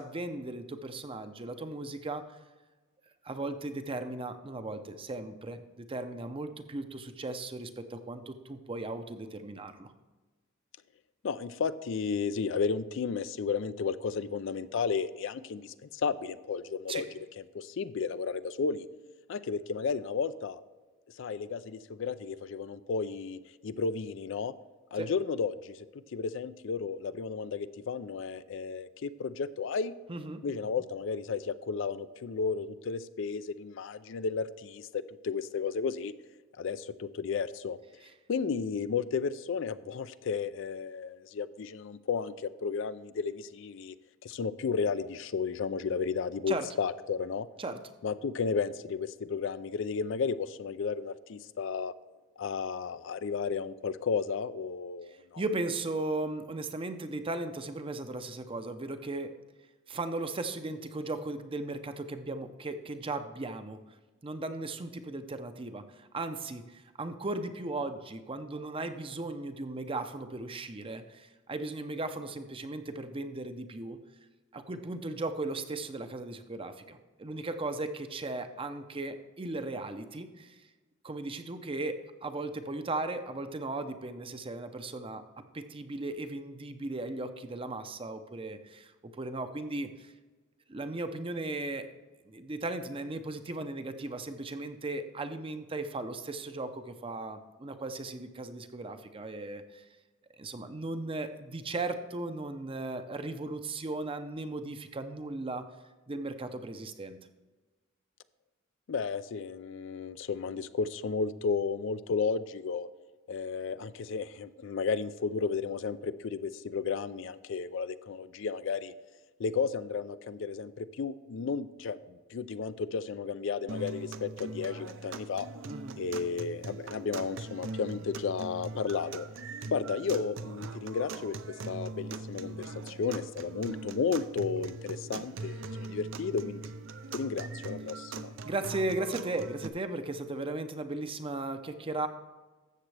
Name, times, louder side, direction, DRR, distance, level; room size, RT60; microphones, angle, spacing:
voice 1, 0.0-2.2 3.2-9.9 16.9-17.0 25.0-25.1 30.1-30.4 46.5-46.6 47.6-47.8 55.4-59.3 59.9-63.8 64.2-74.0 74.5-80.6 81.0-85.2 85.5-90.1 90.7-91.9 92.3-99.8 100.4-105.6 106.1-107.2 125.6-126.0 138.4-142.1, right 2 dB, 25° right, 9 dB, 0.6 m, -37 dB
voice 2, 11.2-17.1 17.5-18.9 19.3-20.6 21.2-24.5 24.9-25.8 26.1-29.9 30.4-36.1 36.6-37.8 38.3-44.0 44.2-47.5 48.0-51.9 52.4-55.4 108.9-112.9 113.3-118.9 119.4-125.5 126.0-129.3 129.7-136.7 137.1-138.3, left 5 dB, 65° left, 14 dB, 0.4 m, -33 dB
sound 1, 123.7-139.7, right 3 dB, 65° right, 0.5 m, -41 dB
13.0 x 7.8 x 3.3 m, 1.2 s
head